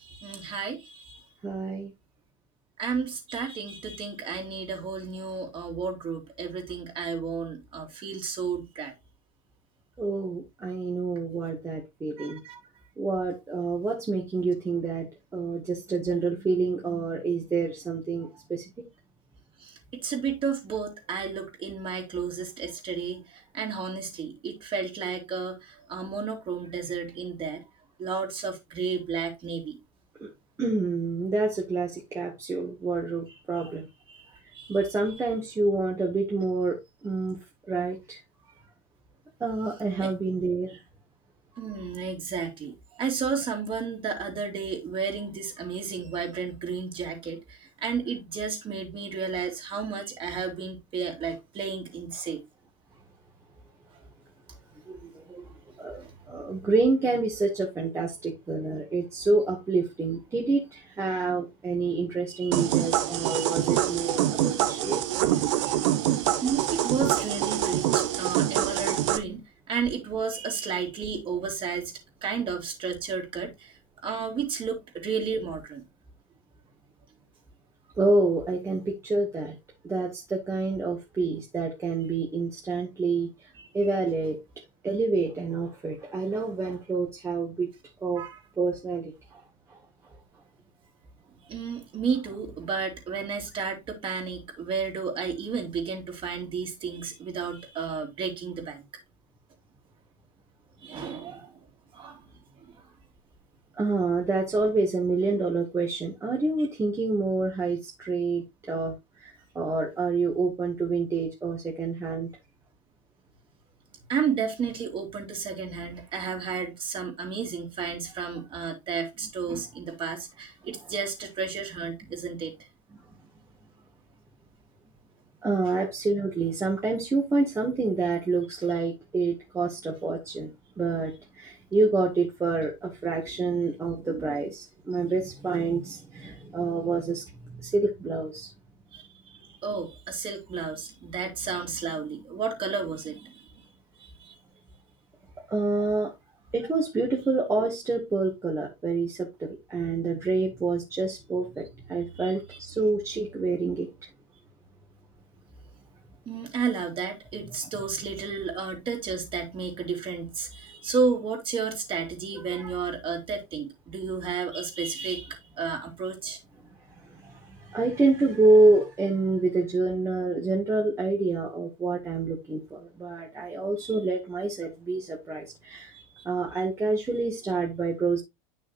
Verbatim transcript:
Mm, Hi, Hi. I'm starting to think I need a whole new uh, wardrobe. Everything I own uh, feels so dry. Oh, I know what that feeling. What uh, what's making you think that? Uh, just a general feeling, or is there something specific? It's a bit of both. I looked in my closest yesterday, and honestly, it felt like a, a monochrome desert in there. Lots of gray, black, navy. That's a classic capsule wardrobe problem. But sometimes you want a bit more, oomph, right? Uh, I have been there. Mm, exactly. I saw someone the other day wearing this amazing vibrant green jacket, and it just made me realize how much I have been pay- like playing in safe. Uh, green can be such a fantastic color. It's so uplifting. Did it have any interesting details, or was it more about the shape? Mm, It was really rich, uh, emerald green, and it was a slightly oversized kind of structured cut, uh, which looked really modern. Oh, I can picture that. That's the kind of piece that can be instantly evaluate, elevate an outfit. I love when clothes have a bit of personality. Mm, me too, but when I start to panic, where do I even begin to find these things without uh, breaking the bank? Ah, that's always a million dollar question. Are you thinking more high street, uh, or are you open to vintage or second hand? I'm definitely open to secondhand. I have had some amazing finds from uh, theft stores in the past. It's just a treasure hunt, isn't it? Uh, absolutely. Sometimes you find something that looks like it cost a fortune, but you got it for a fraction of the price. My best finds uh, was a s- silk blouse. Oh, a silk blouse. That sounds lovely. What color was it? Uh, it was beautiful oyster pearl color, very subtle, and the drape was just perfect. I felt so chic wearing it. Mm, I love that. It's those little uh, touches that make a difference. So, what's your strategy when you're uh, thrifting? Do you have a specific uh, approach? I tend to go in with a general, general idea of what I'm looking for, but I also let myself be surprised. Uh, I'll casually start by browsing.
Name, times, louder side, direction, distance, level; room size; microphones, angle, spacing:
voice 1, 0.0-1.3 2.8-8.9 12.2-12.6 19.6-27.6 28.0-29.8 33.3-33.7 34.1-34.8 40.0-40.1 41.6-52.4 56.0-56.1 62.3-62.6 63.2-63.4 65.3-65.7 66.4-71.9 72.2-73.8 74.0-75.8 83.6-83.7 88.1-88.4 91.5-98.8 100.8-101.6 101.9-102.2 102.6-102.8 114.1-122.5 134.1-134.4 136.2-136.3 138.9-143.6 144.0-144.4 152.2-152.3 156.3-166.4 173.8-173.9 175.9-176.2, right 6 dB, 30° right, 3.5 m, -32 dB
voice 2, 1.4-1.9 10.0-12.4 13.0-18.9 30.2-30.3 30.6-33.9 34.7-38.2 39.4-40.8 54.9-55.5 55.8-65.0 78.0-79.6 79.8-84.4 84.8-87.7 88.0-88.2 88.6-89.4 89.7-89.8 103.8-112.3 125.4-138.5 145.5-146.1 146.5-153.9 162.5-162.7 167.1-175.9 176.2-178.2, right 3 dB, 15° right, 2.1 m, -27 dB
sound 1, 62.5-69.2, right 13 dB, 70° right, 1.3 m, -25 dB
9.9 x 6.3 x 2.6 m
supercardioid pair, 125°, 16 cm